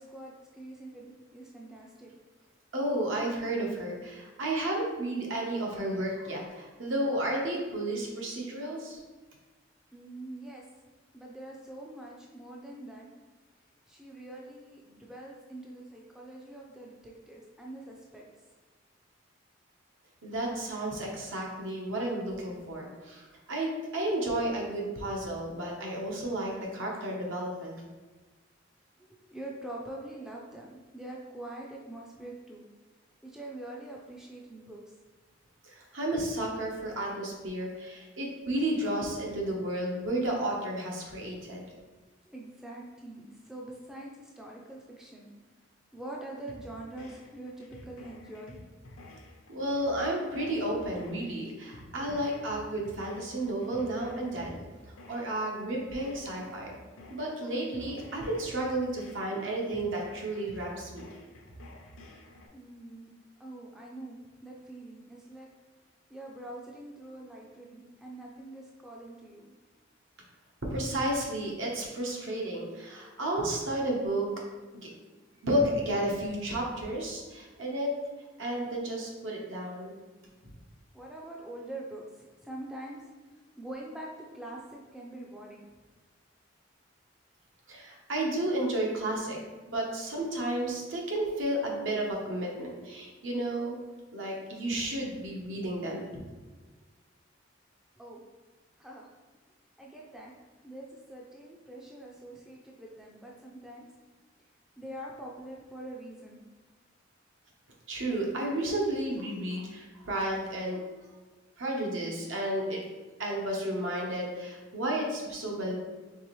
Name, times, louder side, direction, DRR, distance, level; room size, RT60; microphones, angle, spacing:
voice 1, 0.0-2.1 9.9-10.6 11.1-13.1 13.9-18.3 29.1-32.6 33.2-35.0 42.2-45.3 45.9-48.6 62.5-63.1 63.4-65.5 66.1-69.5 80.9-83.0 83.3-85.7 98.0-98.2 98.8-99.1 99.8-100.3 100.6-103.9 104.8-106.4, right 1 dB, 5° right, -2 dB, 0.4 m, -44 dB
voice 2, 2.7-9.0 20.2-27.8 35.6-41.7 49.5-56.7 57.1-61.1 70.7-74.3 74.7-74.9 75.4-77.9 78.4-79.9 80.4-80.5 87.7-89.4 89.7-93.8 94.1-96.2 107.9-110.8 111.6-112.8 113.2-115.7, right 1 dB, 75° right, -1 dB, 0.9 m, -32 dB
sound 1, 46.5-62.5, left 1 dB, 80° left, 0.6 m, -51 dB
4.6 x 3.3 x 3.1 m, 1.3 s
head